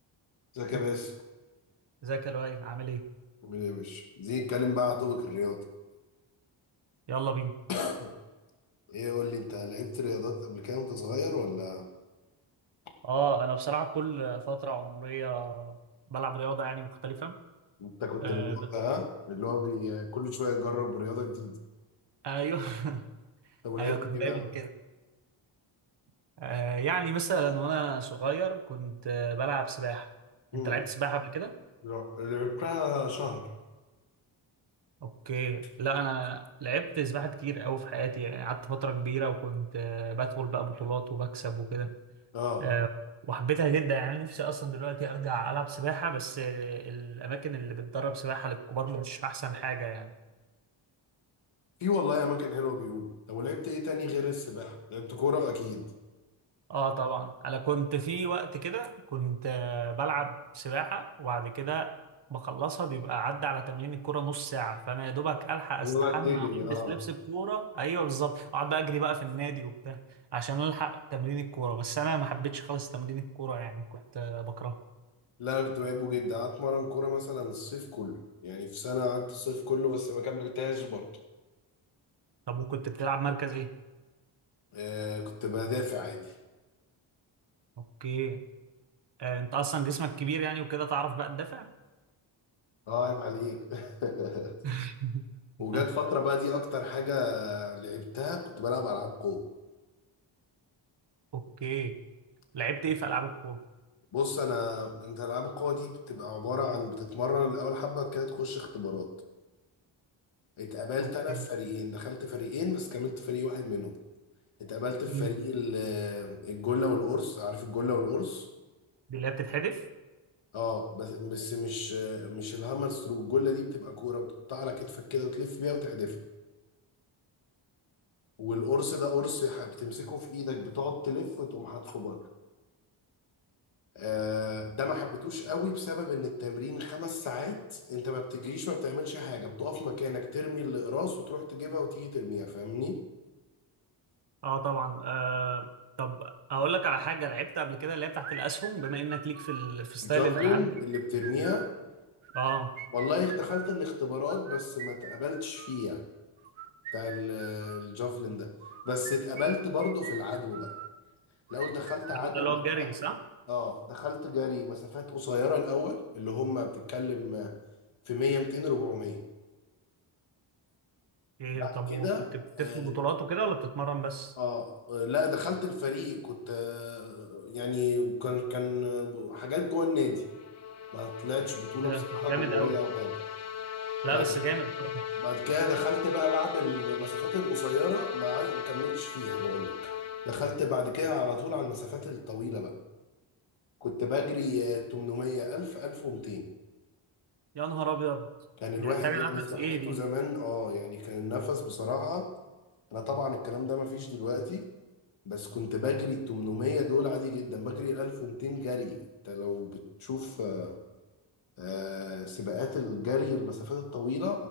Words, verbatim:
ازيك يا باسم؟ ازيك يا لؤي عامل ايه؟ عامل ايه يا باشا؟ دي نتكلم بقى على طبق الرياضة. يلا بينا. ايه، قول لي انت لعبت رياضات قبل كده وانت صغير ولا؟ اه انا بصراحة كل فترة عمرية بلعب رياضة يعني مختلفة. انت كنت من آه النوع ب... ده، ها؟ اللي هو بي... كل شوية يجرب رياضة جديدة. ايوه. طب ايوه ولعبت كنت ايه دايما بقى؟ كده. آه يعني مثلا وانا صغير كنت آه بلعب سباحة. انت لعبت امم سباحة قبل كده؟ لعبتها شهر. اوكي، لا انا لعبت سباحة كتير قوي في حياتي، يعني قعدت فترة كبيرة وكنت آه بدخل بقى بطولات وبكسب وكده. اه. آه، وحبيتها جدا، يعني نفسي اصلا دلوقتي ارجع العب سباحه، بس آه، الاماكن اللي بتدرب سباحه للكبار مش احسن حاجه يعني. في والله اماكن حلوه بيقولوا. طب ولعبت ايه تاني غير السباحة؟ لعبت كورة اكيد. اه طبعا، انا كنت في وقت كده كنت آه، بلعب سباحه، وبعد كده بخلصها بيبقى عدى على تمرين الكوره نص ساعه، فانا يا دوبك الحق يلا استحمى تجري، والبس لبس اه. الكوره، ايوه بالظبط، اقعد بقى اجري بقى في النادي وبتاع عشان الحق تمرين الكوره. بس انا ما حبيتش خالص تمرين الكوره، يعني كنت آه، بكرهه. لا انا كنت بحبه جدا، قعدت اتمرن كورة مثلا الصيف كله، يعني في سنة قعدت الصيف كله بس ما كملتهاش برضه. طب وكنت بتلعب مركز ايه؟ آه كنت بدافع عادي. اوكي. آه، انت اصلا جسمك كبير يعني وكده، تعرف بقى تدافع. اه عيب عليك. وجت فترة بقى دي أكتر حاجة لعبتها، كنت بلعب ألعاب قوة. اوكي، لعبت ايه في العاب الكوره؟ بص أنا، أنت ألعاب القوة دي بتبقى عبارة عن بتتمرن الأول حبة كده تخش اختبارات. اتقابلت أنا في اوكي. فريقين، دخلت فريقين بس كملت فريق واحد منهم. اتقابلت في فريق امم ال- الجلة والقرص، عارف الجلة والقرص؟ دي اللي هي بتتحدف. اه بس بس مش مش الهامر ثرو. الجلة دي بتبقى كورة بتحطها على كتفك كده وتلف بيها وتحدفها. والقرص ده قرص بتمسكه في ايدك، بتقعد تلف وتقوم حاطه بره. آه، ده ما حبيتوش قوي بسبب ان التمرين خمس ساعات، انت ما بتجريش ما بتعملش حاجه، بتقف مكانك ترمي الاقراص وتروح تجيبها وتيجي ترميها، فاهمني؟ اه طبعا. آه طب اقول لك على حاجه لعبت قبل كده، اللي هي بتاعت الاسهم، بما انك ليك في ال... في ستايل الالعاب الجافلين دي. اللي بترميها. اه. والله دخلت الاختبارات بس ما اتقبلتش فيه يعني، بتاع ال- الجافلين ده. بس اتقبلت برضه في العدو بقى. الاول دخلت ده اللي عدو هو الجري مسافات. صح؟ اه دخلت جري مسافات قصيره الاول، اللي هم بتتكلم في مية ميتين اربعمية. ايه، بعد طب وكنت كده بتدخل اه بطولات وكده ولا بتتمرن بس؟ آه، لا دخلت الفريق، كنت آه يعني كان كان حاجات جوه النادي. ما طلعتش بطولة ايه ده بصراحة جامد جمهورية أو قوي. حاجة. لا بعد بس جامد برضه. بعد كده دخلت بقى بعد المسافات القصيرة، ما ما كملتش فيها بقول لك. دخلت بعد كده على طول على المسافات الطويلة بقى. كنت بجري آه، تمنمية الف الف ومتين. يا نهار ابيض. كان دي الواحد محتاجه يعني نفس ايه صحته دي؟ زمان، اه يعني كان النفس بصراحة. انا طبعا الكلام ده مفيش دلوقتي. بس كنت بجري ال تمنمية دول عادي جدا، بجري ال الف ومتين جري. انت لو بتشوف آه، آه، سباقات الجري المسافات الطويلة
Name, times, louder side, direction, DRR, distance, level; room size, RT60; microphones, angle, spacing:
voice 1, 0.5-1.1 3.4-5.6 7.7-8.1 8.9-11.9 17.8-21.6 23.6-24.4 30.5-30.8 31.8-33.5 42.3-42.7 51.8-55.9 65.8-67.0 75.4-81.1 84.7-86.3 92.9-94.5 95.6-99.5 104.1-109.1 110.6-114.0 114.6-118.5 120.5-126.2 128.4-132.2 134.0-143.0 150.0-151.7 152.9-156.1 156.9-158.5 158.9-160.7 161.5-162.5 162.8-162.9 163.5-167.6 168.1-169.2 171.5-173.0 174.4-180.3 180.9-183.1 184.1-184.2 185.2-189.9 190.2-192.8 193.8-196.5 198.6-202.3 202.9-204.7 205.3-210.8 211.6-214.5, left 5 dB, 80° left, 3 dB, 2.3 m, -32 dB
voice 2, 2.0-3.0 7.1-7.6 13.0-15.8 16.1-17.4 18.2-18.7 22.2-23.1 23.8-24.7 26.4-30.1 30.5-31.5 35.0-42.0 42.6-42.9 43.2-50.1 56.7-61.9 62.3-70.0 70.3-74.8 82.5-83.7 87.8-88.5 89.2-91.7 94.6-95.3 95.7-95.8 101.3-101.9 102.5-103.6 111.0-111.5 115.1-115.4 119.1-119.8 144.4-145.7 146.0-150.7 152.3-152.7 162.2-163.2 171.4-172.2 172.6-174.3 181.8-182.7 184.0-185.0 197.5-198.3 198.8-200.0, right 6 dB, 60° right, 8 dB, 1.4 m, -32 dB
sound 1, 148.2-149.7 150.3-151.7 152.2-153.8 154.3-155.9 156.4-157.9 158.6-160.9 161.5-163.0, right 10 dB, 85° right, 0.9 m, -42 dB
sound 2, 180.2-190.7, left 10 dB, 35° left, 0.5 m, -36 dB
15.0 x 10.5 x 6.1 m, 1.2 s
wide cardioid pair, 120°, 47 cm